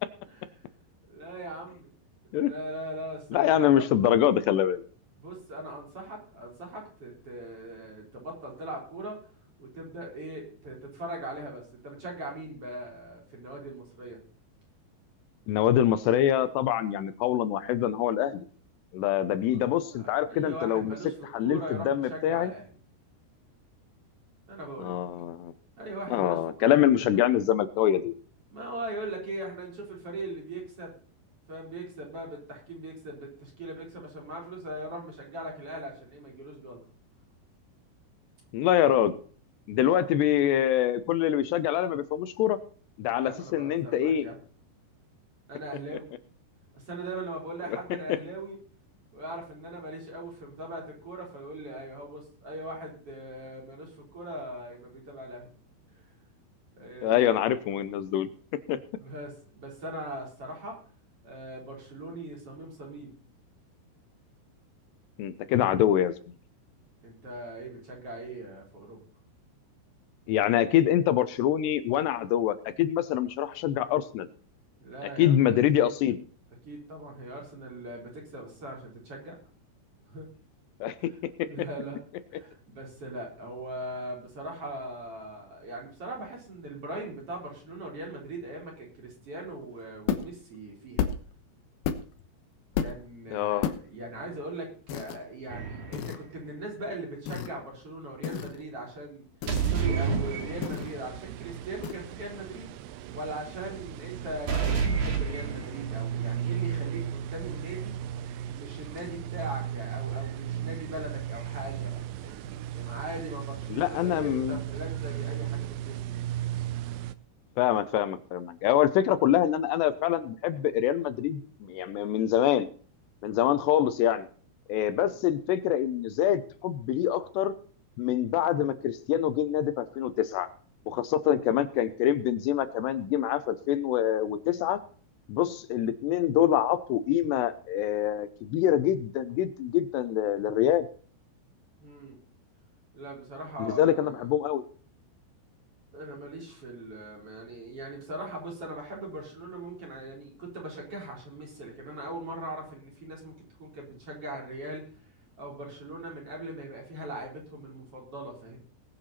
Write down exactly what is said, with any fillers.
لا يا عم، لا لا لا لا يعني استنى مش استنى. الدرجات دي، خلي بالك. بص انا انصحك انصحك ت- ت- تبطل تلعب كوره، وتبدا ايه ت- تتفرج عليها بس. انت بتشجع مين بقى في النوادي المصريه؟ النوادي المصريه طبعا يعني قولا واحدا هو الاهلي. ده ده بي ده بص، انت عارف كده، اي انت لو واحد مالوش في مسكت الكوره حللت يروح الدم مشجع بتاعي. الاهلي. انا بقول لك، اه. اي واحد مالوش في اه، كلام الكوره المشجعين الزملكاويه دي. ما هو يقول لك ايه، احنا نشوف الفريق اللي بيكسب، فاهم؟ بيكسب بقى بالتحكيم، بيكسب بالتشكيله، بيكسب عشان معاه فلوس، هيروح مشجع لك الاهلي عشان ايه؟ ما يجيلوش جلطه. لا يا راجل، دلوقتي بي... كل اللي بيشجع الاهلي ما بيفهموش كوره، ده على يا عم انا اساس ان انت بهزر معاك يا عم، ايه. انا اهلاوي. بس انا دايما لما بقول لحد انا اهلاوي ويعرف ان انا ماليش قوي في متابعه الكوره، فيقول لي ايوه هو بص، اي واحد آه، مالوش في الكوره يبقى بيتابع الاهلي. هي ايوه، انا دي. عارفهم الناس دول. بس بس انا الصراحه آه، برشلوني صميم صميم. انت كده عدو يا زلمه. انت ايه بتشجع ايه آه، في اوروبا؟ يعني اكيد انت برشلوني وانا عدوك، اكيد مثلا مش هروح اشجع ارسنال. لا يا اكيد عم، مدريدي اكيد اصيل. اكيد طبعا، هي ارسنال بتكسب بس عشان تتشجع؟ لا لا. بس لا هو بصراحة، يعني بصراحة بحس ان البرايم بتاع برشلونة وريال مدريد ايام ما كان كريستيانو و- وميسي فيها، كان اه. يعني عايز اقول لك، يعني انت كنت من الناس بقى اللي بتشجع برشلونة وريال مدريد عشان، سوري، او ريال مدريد عشان كريستيانو كان في ريال مدريد، ولا عشان انت بتحب ريال مدريد؟ او يعني ايه اللي يخليك تنتمي لنادي مش النادي بتاعك، او او مش نادي بلدك او حاجة؟ عادي، ما برشلونة لا انا زي م- زي زي اي حاجة في الدنيا. فاهمك فاهمك فاهمك، هو الفكره كلها ان انا انا فعلا بحب ريال مدريد يعني من زمان، من زمان خالص يعني. آه، بس الفكره ان زاد حب ليه اكتر من بعد ما كريستيانو جه النادي في ألفين وتسعة، وخاصه كمان كان كريم بنزيما كمان جه معاه في ألفين وتسعة. بص الاثنين دول عطوا قيمه آه، كبيره جدا جدا جدا ل- للريال. مم. لا بصراحة لذلك انا انا بحبهم قوي. انا ماليش في ال يعني يعني بصراحة بص، انا بحب برشلونة، ممكن يعني كنت بشجعها عشان ميسي، لكن انا اول مرة اعرف ان في ناس ممكن تكون كانت بتشجع الريال او برشلونة من قبل ما يبقى فيها لاعيبتهم المفضلة، فاهم؟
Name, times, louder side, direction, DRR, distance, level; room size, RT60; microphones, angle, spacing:
voice 1, 1.1-1.9 2.4-3.9 5.2-9.2 9.6-14.2 19.5-19.6 19.9-22.7 24.5-25.0 25.8-27.2 28.5-31.0 31.5-36.8 39.7-40.1 43.2-44.4 45.5-46.1 46.7-48.6 49.1-55.5 56.8-57.5 59.0-60.8 61.2-63.1 65.5-65.6 67.0-69.0 74.8-75.9 76.6-79.4 80.1-80.3 80.9-81.1 81.4-82.0 82.3-91.1 92.8-99.3 99.6-102.7 103.1-108.0 108.5-116.1 125.0-125.2 141.8-142.2 142.9-144.3 145.9-154.8 155.4-158.6, right 1 dB, 35° right, -1 dB, 4.7 m, -40 dB
voice 2, 3.3-4.8 15.5-18.4 18.9-21.0 21.3-22.5 24.8-25.5 26.1-28.1 38.5-39.2 39.7-42.6 43.0-44.3 57.0-58.3 58.7-58.8 65.2-66.1 70.3-74.3 75.2-76.2 80.8-81.5 93.3-93.7 113.7-114.6 117.6-122.7 123.2-124.3 124.7-127.5 128.0-130.5 130.9-134.8 135.3-140.9 143.6-144.6, left 11 dB, 90° left, 12 dB, 3.0 m, -25 dB
sound 1, 90.1-90.4 91.0-91.3 91.9-92.3 92.8-93.1 93.6-93.8 94.9-95.2 95.9-96.2 97.3-97.5 98.2-98.6 99.4-99.8 100.6-101.1 101.8-101.9, left 8 dB, 70° left, 2.7 m, -31 dB
sound 2, 95.5-96.2 99.5-101.0 104.5-106.1, right 6 dB, 50° right, 3.8 m, -29 dB
Inside The Cormarant Bird Hide At The Ackerdijkse Plassen, 99.7-117.1, right 11 dB, 85° right, 2.1 m, -36 dB
20.5 x 8.1 x 4.3 m, 0.42 s
omnidirectional pair, 4.9 m